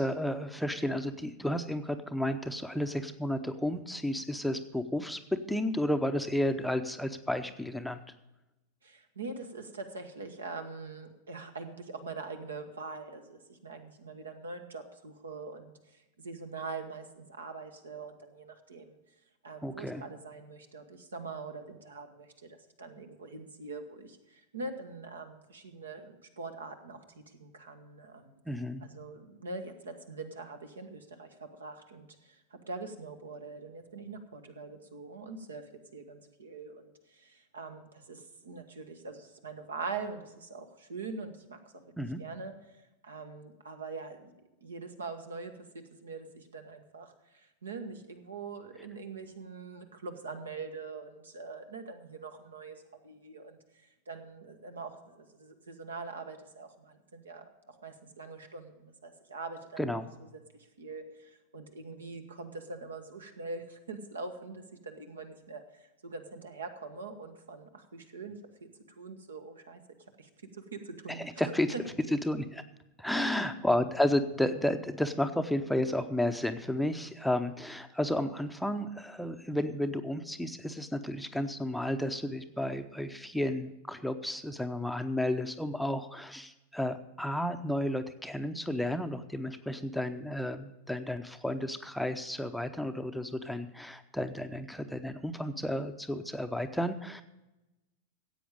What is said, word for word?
äh, äh, verstehen. Also die du hast eben gerade gemeint, dass du alle sechs Monate umziehst. Ist das berufsbedingt oder war das eher als als Beispiel genannt? Ne, das ist tatsächlich, ähm, ja, eigentlich auch meine eigene Wahl. Also, dass ich mir eigentlich immer wieder 'n neuen Job suche und saisonal meistens arbeite und dann je nachdem, ähm, wo ich Okay. grade sein möchte, ob ich Sommer oder Winter haben möchte, dass ich dann irgendwo hinziehe, wo ich, ne, dann, ähm, verschiedene Sportarten auch tätigen kann. Ähm, Mhm. also, ne, jetzt letzten Winter habe ich in Österreich verbracht und habe da gesnowboardet und jetzt bin ich nach Portugal gezogen und surfe jetzt hier ganz viel und, ähm, das ist natürlich, also, es ist meine Wahl und es ist auch schön und ich mag es auch wirklich Mhm. gerne. Ähm, aber ja, jedes Mal aufs Neue passiert es mir, dass ich dann einfach, ne, mich irgendwo in irgendwelchen Clubs anmelde und, äh, ne, dann hier noch 'n neues Hobby und dann immer auch s s saisonale Arbeit ist ja auch immer, sind ja auch meistens lange Stunden. Das heißt, ich arbeite dann noch Genau. zusätzlich viel und irgendwie kommt das dann immer so schnell ins Laufen, dass ich dann irgendwann nicht mehr so ganz hinterherkomme und von: „Ach, wie schön, ich habe viel zu tun“, zu: „Oh Scheiße, ich habe echt viel zu viel zu tun.“ Ich habe viel zu viel zu tun, ja. Wow, also da da das macht auf jeden Fall jetzt auch mehr Sinn für mich. Ähm, also am Anfang, äh, wenn wenn du umziehst, ist es natürlich ganz normal, dass du dich bei bei vielen Clubs, sagen wir mal, anmeldest, um auch, äh, A, neue Leute kennenzulernen und auch dementsprechend dein, äh dein dein Freundeskreis zu erweitern oder oder so dein dein dein dein Kre dein deinen Umfang zu er zu zu erweitern.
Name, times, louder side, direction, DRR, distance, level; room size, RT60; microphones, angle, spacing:
voice 1, 0.0-5.2 5.5-8.0 19.6-20.0 28.5-28.8 42.0-42.2 59.8-60.1 71.1-71.7 72.1-72.6 73.0-97.2, left 1 dB, ahead, 8 dB, 0.7 m, -32 dB
voice 2, 8.8-19.0 19.4-28.3 28.8-41.6 42.2-44.3 44.6-60.0 60.5-69.8 70.2-72.1 73.2-73.5, right 3 dB, 70° right, 6 dB, 1.4 m, -43 dB
15.0 x 8.5 x 5.1 m, 0.99 s
figure-of-eight pair, 90°, 0 cm